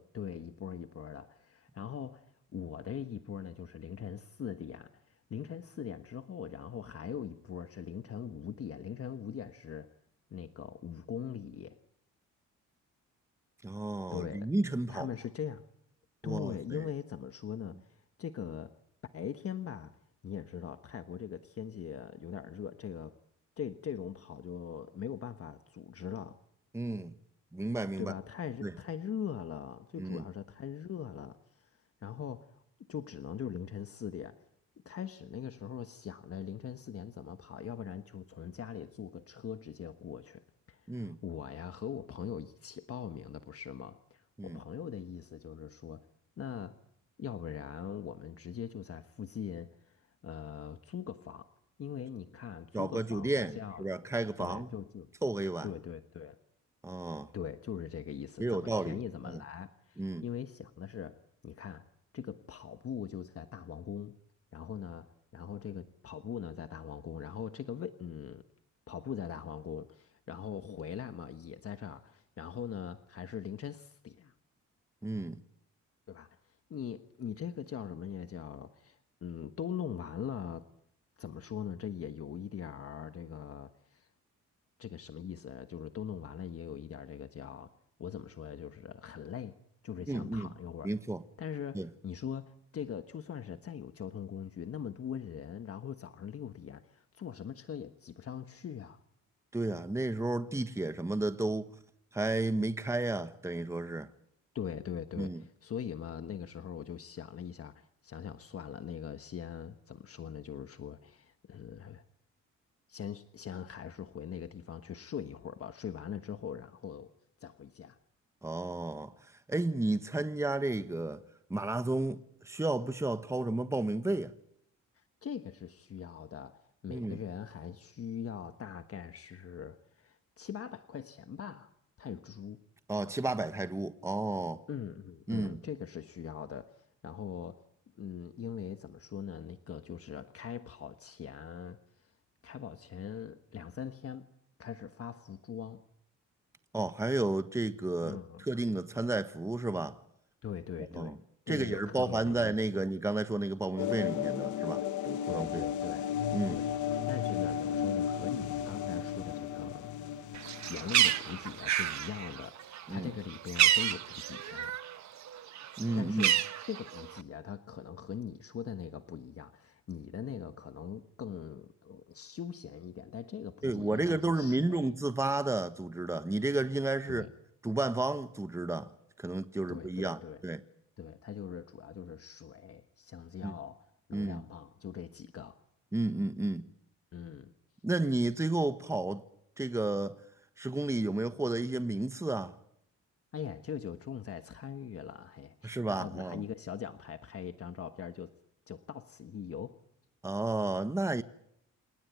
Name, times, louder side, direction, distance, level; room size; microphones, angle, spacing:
voice 1, 0.0-9.9 10.3-11.8 14.1-14.5 14.9-15.7 16.2-18.8 19.1-20.0 20.2-23.1 23.6-26.4 28.0-32.6 32.9-34.4 34.8-46.1 46.4-46.8 47.2-51.5 51.8-53.8 54.4-55.1 55.6-56.4 57.3-61.8 62.1-64.2 64.5-68.4 68.9-74.3 76.1-80.6 81.2-84.1 84.8-87.7 88.0-89.6 89.8-90.9 91.4-99.0 104.5-112.0 112.9-117.1 117.4-118.0 124.9-131.7 132.0-132.6 134.7-137.7 138.0-142.1 142.4-144.3 144.6-145.8 148.0-148.4 150.4-151.2 151.5-152.8 155.3-156.1 156.5-159.9 160.7-164.8 166.0-174.9 177.1-177.3 179.7-180.4 181.0-185.6 187.1-187.5 193.3-198.3 198.7-199.8, left 8 dB, 50° left, 1.3 m, -42 dB
voice 2, 13.6-15.1 16.2-16.8 26.7-27.1 27.5-28.1 28.6-28.7 30.0-30.2 40.9-41.2 44.4-44.6 52.7-54.7 55.2-55.7 56.8-57.3 58.4-59.0 59.3-59.4 60.0-60.2 75.0-75.4 90.1-90.5 90.8-91.2 91.7-91.9 99.5-101.7 102.1-104.1 105.2-105.4 118.4-119.1 119.5-121.2 121.5-124.3 126.9-127.2 132.9-134.6 135.3-135.6 146.7-150.0 150.8-151.2 151.5-155.7 156.3-156.6 162.9-163.1 165.8-166.3 173.6-177.3 177.6-178.9 179.2-180.6 183.4-183.5 184.1-184.4 185.9-186.7 187.8-189.2 189.6-190.2 190.6-192.6 195.6-196.4 200.2-201.2, right 2 dB, 10° right, 1.4 m, -32 dB
sound 1, 153.8-161.7, left 10 dB, 75° left, 1.0 m, -34 dB
Bird, 160.3-165.0 165.3-167.2, right 11 dB, 65° right, 1.2 m, -29 dB
28.0 x 17.5 x 9.4 m
cardioid pair, 90°, 30 cm